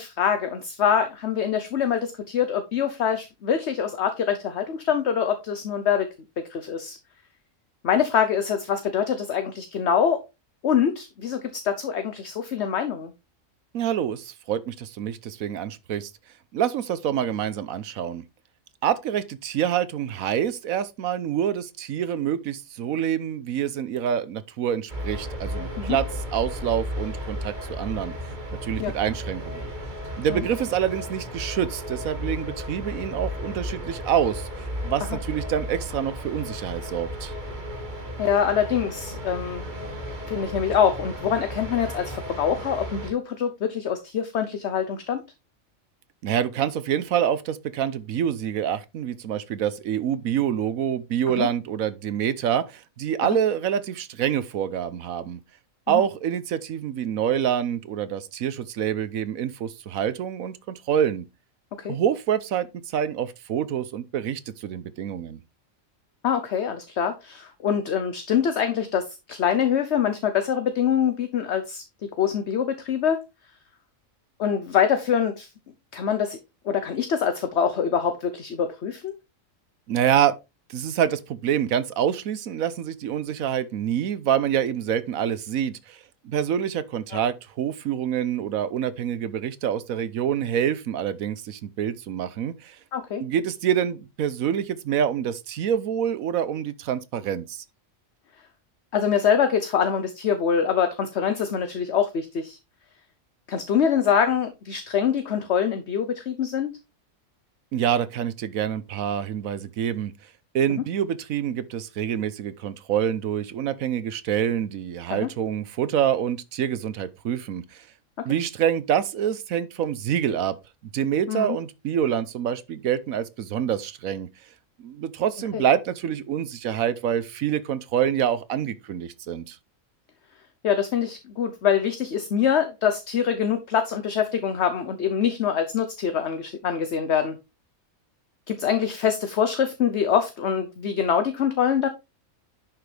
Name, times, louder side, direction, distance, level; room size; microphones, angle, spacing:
voice 1, 0.0-6.1 6.5-7.0 7.8-10.2 10.6-13.1 25.8-26.0 28.8-28.9 30.3-30.4 35.1-35.2 38.2-39.6 40.3-45.2 51.3-51.5 53.2-53.4 55.9-56.0 61.8-62.0 66.2-71.8 72.2-73.2 74.4-75.5 75.9-76.4 76.6-79.1 87.1-87.3 92.9-93.2 98.9-102.6 103.5-106.7 110.7-110.8 115.1-115.3 118.2-118.3 121.3-121.6 125.5-125.6 130.6-137.4 138.5-141.9, left 8 dB, 60° left, 1.1 m, -24 dB
voice 2, 13.7-16.1 16.5-18.2 18.8-26.1 26.3-28.1 28.6-29.7 30.2-37.3 46.2-55.4 55.9-61.2 61.9-65.4 79.9-80.3 80.7-86.0 86.2-92.8 93.2-97.6 107.7-110.1 110.5-117.8 118.2-120.6 120.9-124.3 124.8-129.6, right 9 dB, 90° right, 1.2 m, -26 dB
sound 1, 24.9-43.1, equal, 35° right, 1.8 m, -34 dB
10.5 x 5.9 x 3.3 m
omnidirectional pair, 1.4 m